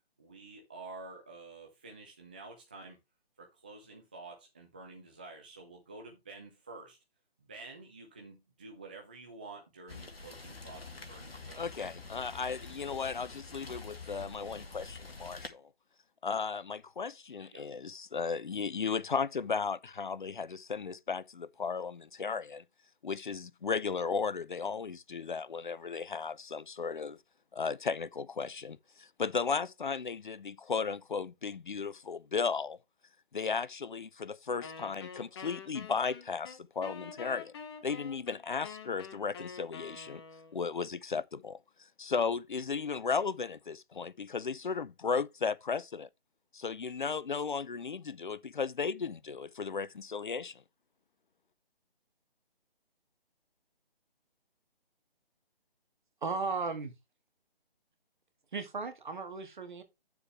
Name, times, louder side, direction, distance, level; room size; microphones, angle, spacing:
voice 1, 0.2-3.0 3.4-7.0 7.5-11.7 17.5-17.7, right 3 dB, 10° right, 0.5 m, -49 dB
Rain, 9.9-15.5, left 3 dB, 75° left, 2.2 m, -47 dB
voice 2, 11.5-15.7 16.2-22.6 23.0-27.2 27.5-32.8 33.3-37.5 37.8-40.2 40.5-41.6 42.0-46.1 46.5-50.6, left 5 dB, 55° left, 0.6 m, -35 dB
Wind instrument woodwind instrument, 34.6-40.6, left 6 dB, 25° left, 1.4 m, -46 dB
voice 3, 56.2-56.9 58.5-59.8, right 4 dB, 50° right, 2.0 m, -35 dB
9.9 x 7.0 x 3.3 m
figure-of-eight pair, 150°, 31 cm